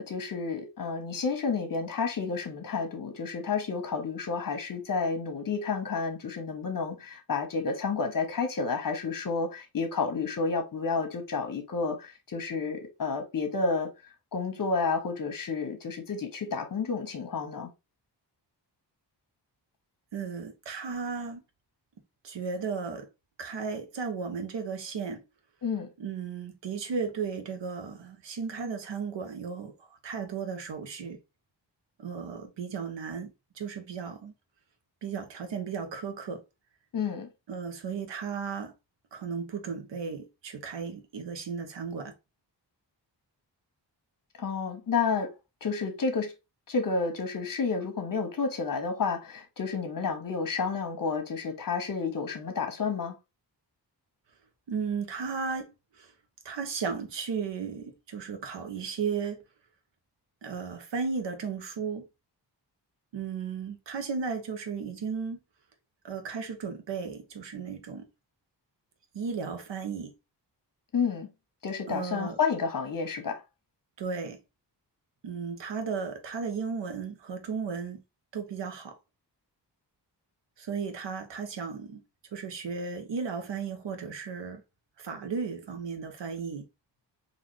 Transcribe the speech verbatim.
就是呃，你先生那边他是一个什么态度？就是他是有考虑说还是再努力看看，就是能不能把这个餐馆再开起来，还是说也考虑说要不要就找一个就是呃别的工作呀，或者是就是自己去打工这种情况呢？呃，他觉得开在我们这个县，嗯嗯，的确对这个新开的餐馆有太多的手续，呃，比较难，就是比较比较条件比较苛刻，嗯。呃，所以他可能不准备去开一一个新的餐馆。哦，那就是这个是这个就是事业如果没有做起来的话，就是你们两个有商量过，就是他是有什么打算吗？嗯，他他想去就是考一些，呃，翻译的证书。嗯，他现在就是已经，呃，开始准备就是那种医疗翻译。嗯，就是打算呃，换一个行业是吧？对，嗯，他的他的英文和中文都比较好，所以他他想就是学医疗翻译或者是法律方面的翻译。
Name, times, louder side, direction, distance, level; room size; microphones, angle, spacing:
voice 1, 0.0-13.9 14.3-17.7 25.6-25.9 36.9-37.3 44.4-45.3 45.6-46.3 46.7-53.2 70.9-71.3 71.6-73.4, left 5 dB, 50° left, 1.2 m, -30 dB
voice 2, 20.1-21.4 22.2-23.1 23.4-25.2 26.0-31.2 32.0-34.3 35.0-36.4 37.5-38.7 39.1-42.1 54.7-56.1 56.4-59.4 60.4-62.1 63.1-65.4 66.0-68.1 69.1-70.1 71.9-72.4 74.0-74.4 75.2-78.0 78.3-79.0 80.6-82.0 82.3-84.6 85.0-86.7, right 5 dB, 80° right, 1.1 m, -35 dB
4.1 x 2.8 x 3.1 m
wide cardioid pair, 135°, 42 cm